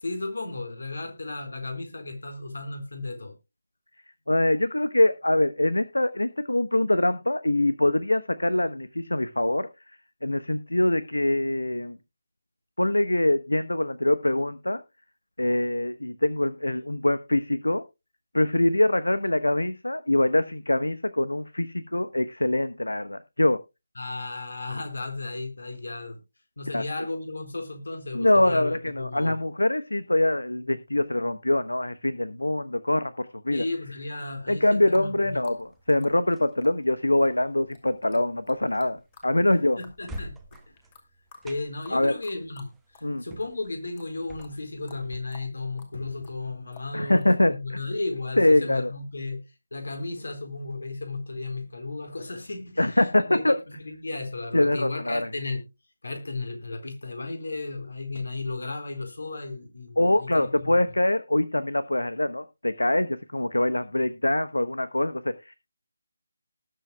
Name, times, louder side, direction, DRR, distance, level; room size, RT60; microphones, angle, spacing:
voice 1, 0.0-3.3 24.0-26.2 26.6-29.3 33.5-35.4 39.8-40.4 41.4-49.5 49.7-55.6 56.0-60.7, left 3 dB, 60° left, 6 dB, 4.3 m, -34 dB
voice 2, 4.3-9.7 10.2-12.0 12.8-14.8 15.4-17.8 18.3-23.6 26.7-26.8 28.1-33.6 34.5-39.8 41.9-42.2 43.0-43.2 46.9-47.8 48.4-48.9 52.8-53.6 54.5-55.3 60.0-65.5, left 1 dB, 75° left, 13 dB, 0.9 m, -24 dB
sound 1, 34.7-43.1 43.4-47.3, left 5 dB, 20° left, 2.4 m, -52 dB
sound 2, 35.2-45.2, equal, 5° right, 1.1 m, -48 dB
19.5 x 7.8 x 2.2 m, 0.25 s
figure-of-eight pair, 155°, 0 cm